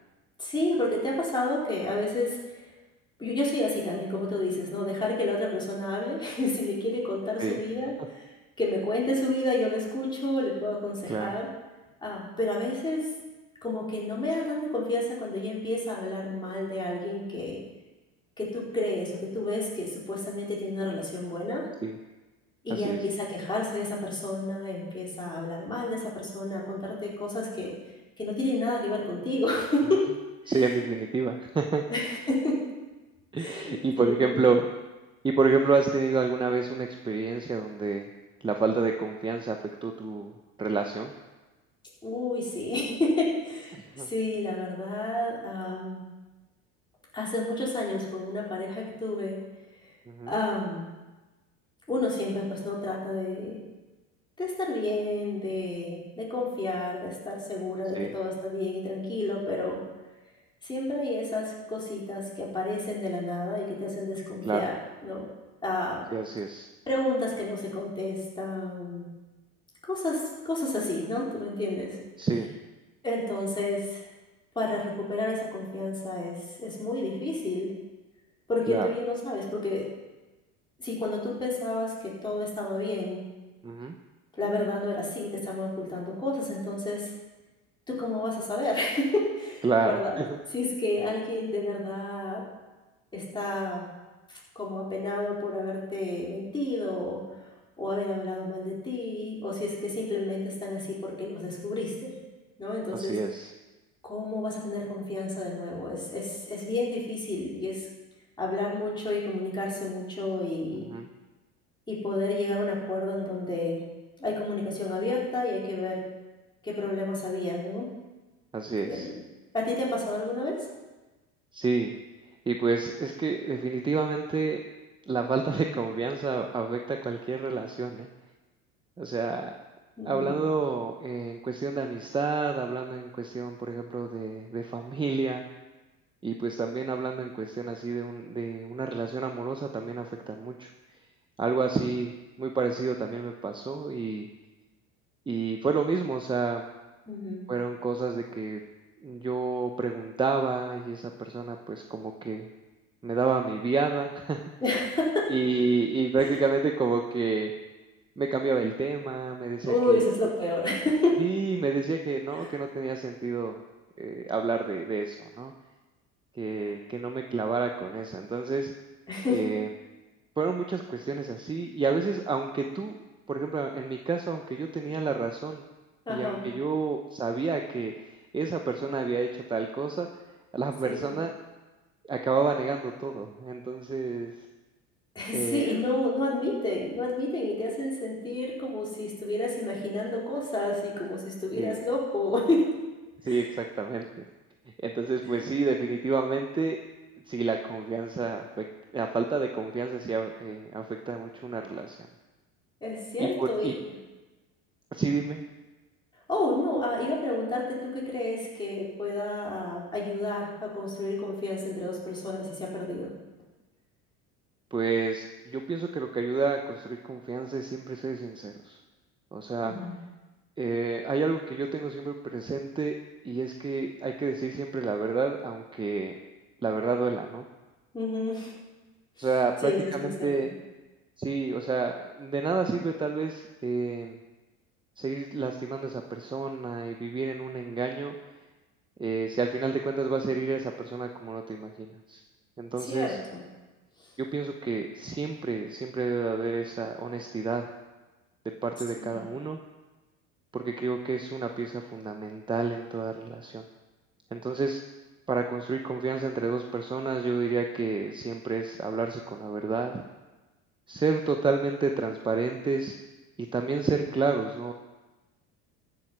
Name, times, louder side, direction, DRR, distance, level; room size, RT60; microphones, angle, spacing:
voice 1, 0.4-2.7 3.2-8.2 8.6-11.5 12.0-13.0 13.6-17.6 18.4-21.7 22.6-27.7 28.2-30.0 30.4-30.8 31.9-32.6 33.4-34.5 42.0-43.8 44.0-46.0 47.1-49.4 50.3-50.9 51.9-53.6 54.4-59.8 60.6-64.7 65.0-65.2 65.6-66.1 66.9-69.1 69.9-72.0 73.0-74.0 74.5-77.7 78.5-79.9 80.8-83.2 84.4-87.1 87.9-90.2 90.5-92.4 93.1-93.9 94.3-97.2 97.8-102.1 102.6-103.1 104.0-107.9 108.4-110.8 111.9-113.8 114.2-116.0 116.6-117.9 118.8-119.1 119.5-120.6 130.0-130.4 147.1-147.4 154.6-155.3 156.2-156.4 159.6-161.2 162.4-162.6 166.6-166.7 169.1-169.4 176.1-176.4 180.8-181.1 185.1-192.6 193.2-193.5 195.3-195.4 202.8-203.7 206.3-213.1 219.6-220.0 227.9-228.5 229.2-229.3 229.6-230.5 242.9-243.4 249.0-249.3, left 2 dB, 15° left, -4 dB, 4.5 m, -30 dB
voice 2, 11.1-11.4 21.8-22.0 22.7-23.0 30.5-31.8 33.3-34.7 35.2-38.1 38.4-40.3 40.6-41.1 43.7-44.1 50.1-50.3 57.9-58.1 64.4-64.7 66.1-66.7 72.2-72.5 78.7-78.9 83.6-83.9 89.6-90.2 102.9-103.5 110.8-111.1 118.5-119.1 121.5-121.9 122.5-124.6 125.1-128.1 129.0-129.5 130.0-135.4 136.2-140.7 141.4-142.1 142.4-144.3 145.3-146.6 147.5-148.6 149.0-152.5 153.0-154.4 155.3-157.5 158.2-160.0 161.2-163.6 164.0-165.5 166.3-168.7 169.3-169.7 170.4-173.0 173.3-175.6 176.1-180.1 180.5-181.3 182.0-184.4 185.3-185.8 191.6-191.8 193.2-194.2 194.8-196.8 197.3-198.6 198.9-202.0 203.2-203.7 204.9-205.4 214.7-218.8 219.3-219.8 220.6-223.0 223.2-226.1 226.6-227.4 229.2-230.5 231.2-234.2 235.0-238.1 239.0-242.2 242.6-243.2 244.2-247.7 248.6-249.6 250.5-253.6 254.3-254.8 255.3-260.0 260.9-263.0 263.5-264.7, right 4 dB, 15° right, 5 dB, 0.8 m, -29 dB
14.0 x 7.9 x 6.3 m, 1.1 s
supercardioid pair, 115°, 32 cm